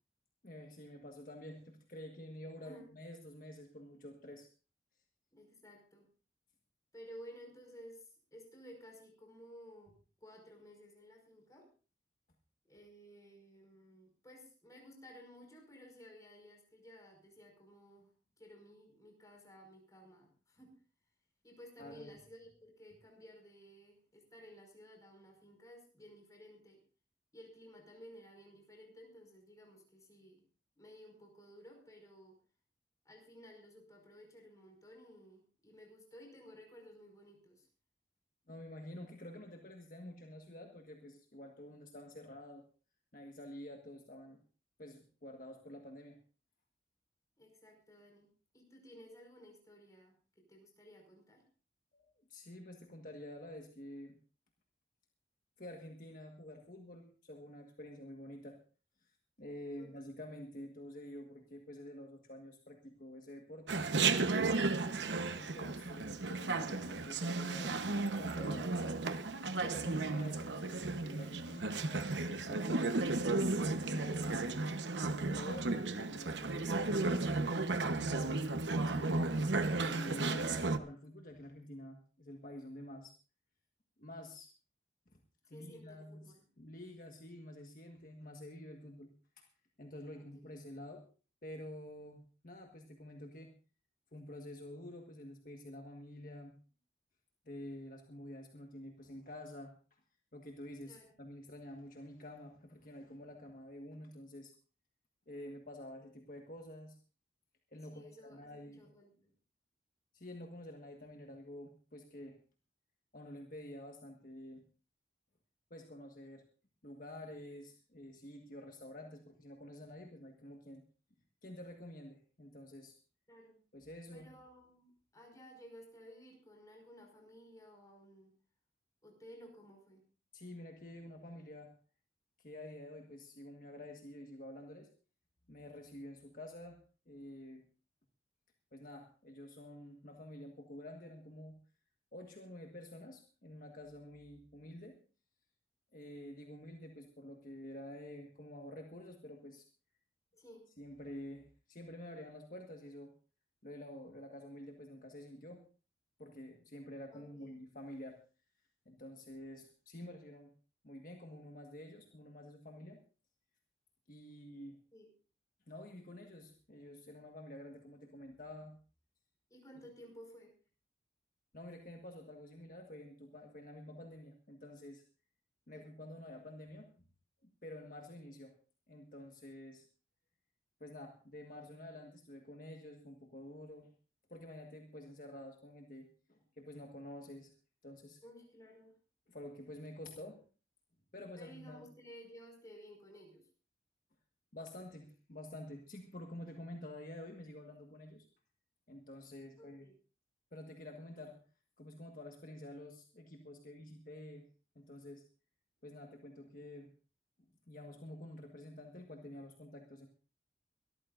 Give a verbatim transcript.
Eh, sí, me pasó también. Yo creí que iba a durar un mes, dos meses, por mucho tres. Exacto. Pero bueno, entonces estuve casi como cuatro meses en la finca. Eh, pues me gustaron mucho, pero sí había días que ya decía como quiero mi, mi casa, mi cama. Y pues también la Claro, ciudad, porque cambiar de estar en la ciudad a una finca es bien diferente. Y el clima también era bien diferente, entonces digamos que sí, me dio un poco duro, pero al final lo supe aprovechar un montón y, y me gustó y tengo recuerdos muy bonitos. no me imagino que creo que no te perdiste de mucho en la ciudad porque pues igual todo el mundo estaba encerrado, nadie salía, todos estaban pues guardados por la pandemia. Exacto, Dani. ¿Y tú tienes alguna historia que te gustaría contar? Sí, pues te contaría la vez que fui a Argentina a jugar fútbol, eso fue una experiencia muy bonita. Eh, básicamente todo se dio porque pues desde los ocho años practico ese deporte. I'd like to sing Rainbow's Close. Para el fútbol, ya que en Argentina es el país donde más, más Se siente el fútbol. ligas, ligas, sí, más se siente, más se vive el fútbol. Entonces lo vi por ese lado. Pero nada, pues te comento que fue un proceso duro, pues el despedirse de la familia, de las comodidades que uno tiene pues en casa. Lo que tú dices, Claro. también extrañaba mucho mi cama, porque no hay como la cama de uno, entonces eh, me pasaba ese tipo de cosas. El no Sí, conocer a eso hace mucha nadie. falta. Sí, el no conocer a nadie también era algo pues que a uno le impedía bastante pues conocer lugares, eh, sitios, restaurantes, porque si no conoces a nadie pues no hay como quien, quien te recomiende. Entonces, Claro. pues eso. Pero allá llegaste a vivir con alguna familia o a un hotel o cómo fue. Sí, mira que una familia que a día de hoy pues sigo muy agradecido y sigo hablándoles, me recibió en su casa. Eh, pues nada, ellos son una familia un poco grande, eran como ocho o nueve personas en una casa muy humilde. Eh, digo humilde pues por lo que era de como bajos recursos, pero pues Sí, siempre, siempre me abrían las puertas y eso, lo de la, lo de la casa humilde pues nunca se sintió, porque siempre era como ok. muy familiar. Entonces, sí, me recibieron muy bien, como uno más de ellos, como uno más de su familia. Y Sí. no, viví con ellos. Ellos eran una familia grande, como te comentaba. ¿Y cuánto tiempo fue? No, mire que me pasó algo similar, fue en, tu, pa- fue en la misma pandemia. Entonces, me fui cuando no había pandemia, pero en marzo inició. Entonces, pues nada, de marzo en adelante estuve con ellos, fue un poco duro, porque imagínate, pues encerrados con gente que pues no conoces. Entonces, Uy, claro. fue algo que pues me costó, pero pues al Pero digamos, final te llevaste bien con ellos. bastante, bastante. Sí, por como te comentaba, a día de hoy me sigo hablando con ellos. Entonces, Ok. fue, pero te quería comentar cómo es como toda la experiencia de los equipos que visité. Entonces, pues nada, te cuento que íbamos como con un representante el cual tenía los contactos.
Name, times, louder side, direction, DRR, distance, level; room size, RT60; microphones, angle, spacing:
voice 1, 0.4-4.5 21.8-22.1 38.5-42.7 43.1-44.4 44.8-46.2 51.9-54.2 55.6-58.6 59.0-64.7 65.3-68.7 69.2-73.4 73.8-74.5 75.1-77.3 77.9-79.2 79.7-83.2 84.0-84.5 85.1-85.2 85.5-89.5 89.8-91.0 91.4-93.5 94.1-96.6 97.4-100.0 100.3-104.5 105.3-107.0 107.7-108.8 110.1-112.4 113.1-114.7 115.7-116.5 116.8-120.8 121.4-123.0 123.7-124.3 130.3-131.7 132.4-134.9 135.5-136.8 137.1-137.7 138.7-141.6 142.1-145.0 145.9-149.7 150.8-153.1 153.6-155.6 156.2-158.2 158.8-160.5 160.8-163.0 164.1-164.8 165.7-168.8 171.5-175.0 175.7-176.9 177.4-178.6 178.9-179.9 180.8-183.9 184.3-187.5 187.8-188.2 189.3-190.4 191.1-191.9 194.5-198.2 198.9-199.9 200.5-201.4 201.8-204.4 204.7-205.2 205.8-206.9 207.7-210.1, left 1 dB, 50° left, 2 dB, 1.6 m, -49 dB
voice 2, 5.3-6.1 6.9-11.7 12.6-18.1 18.4-20.8 21.4-26.8 27.3-30.4 30.8-32.4 33.1-37.7 47.4-51.4 59.8-60.2 65.7-66.1 85.5-86.5 90.1-90.6 100.8-101.2 107.9-109.3 123.3-123.6 124.1-128.3 129.0-130.0 150.4-150.7 157.1-157.5 164.9-165.1 169.5-170.5 175.7-175.9 188.2-189.0 191.4-193.5 199.6-199.9, equal, 20° left, 2 dB, 5.3 m, -56 dB
Chatter, 63.7-80.8, right 3 dB, 90° right, 1.0 m, -34 dB
23.5 x 13.5 x 2.6 m, 0.36 s
head